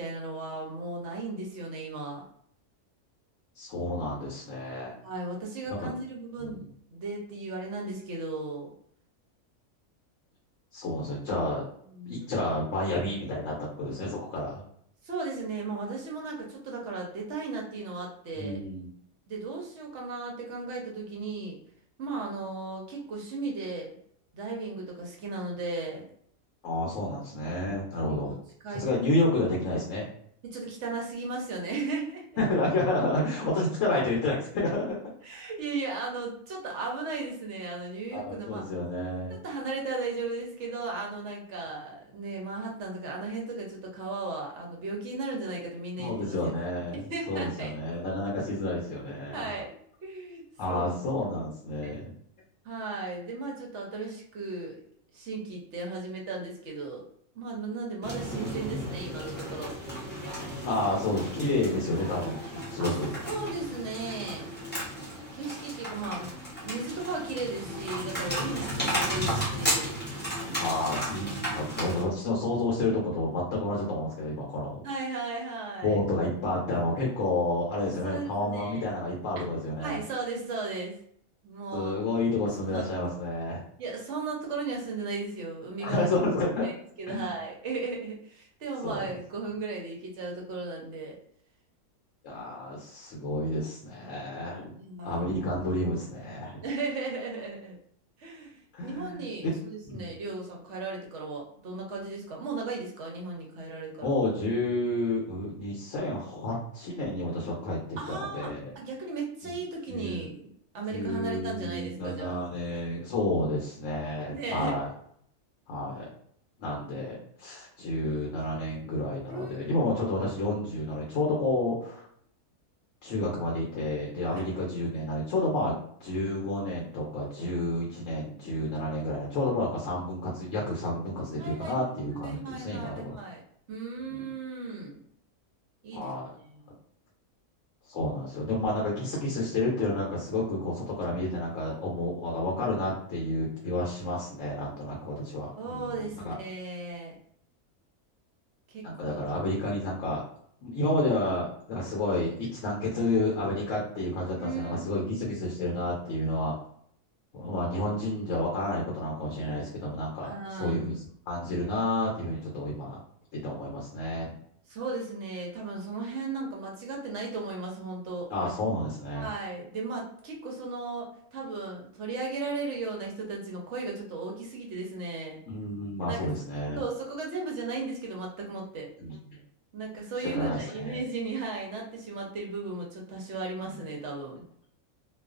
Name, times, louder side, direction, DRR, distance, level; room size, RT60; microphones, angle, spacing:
voice 1, 0.0-2.2 5.0-6.6 6.9-8.7 11.9-12.3 15.0-18.6 19.3-21.6 22.0-23.9 24.3-26.0 27.4-27.7 28.0-28.4 28.6-28.9 30.4-32.2 35.2-38.6 39.4-46.5 46.9-47.7 49.3-49.8 50.0-50.8 51.8-51.9 52.6-54.8 55.1-57.0 57.3-59.7 62.8-63.0 63.2-64.5 65.3-66.3 66.6-70.0 72.9-73.0 74.8-76.0 77.8-78.8 79.4-79.5 79.8-81.0 81.4-81.9 82.6-82.9 83.8-86.1 86.6-91.2 94.7-95.2 96.6-97.8 98.2-104.2 108.0-112.4 114.3-114.8 119.3-119.8 124.3-124.4 131.4-133.4 133.7-135.0 135.8-136.1 136.4-136.7 145.5-147.2 148.7-149.2 154.3-155.4 160.2-160.8 164.7-168.3 169.1-175.4 176.1-176.3 176.8-178.9 179.7-184.4, right 3 dB, 65° right, -1 dB, 0.8 m, -36 dB
voice 2, 3.6-4.9 5.7-5.9 6.4-6.6 10.7-11.6 12.0-14.6 18.3-18.9 26.6-28.3 28.7-30.1 32.4-35.0 38.1-39.4 46.0-49.4 50.6-52.1 60.6-63.2 70.4-74.9 75.8-80.0 81.7-83.6 85.8-86.7 87.1-87.3 88.8-89.1 92.2-94.8 95.0-96.6 98.7-99.5 99.9-100.1 104.0-108.7 109.9-110.3 110.9-114.9 115.7-116.1 116.6-122.1 123.0-133.2 134.1-134.3 135.9-136.3 137.9-146.4 148.8-150.2 150.6-156.5 157.3-161.0 161.3-163.0 163.3-164.3 168.3-169.3 175.5-176.8 179.0-179.4 180.3-181.0, left 1 dB, 65° left, -3 dB, 0.9 m, -30 dB
sound 1, 58.0-72.0, equal, 10° left, 0.5 m, -34 dB
2.4 x 2.3 x 2.4 m, 0.66 s
omnidirectional pair, 1.6 m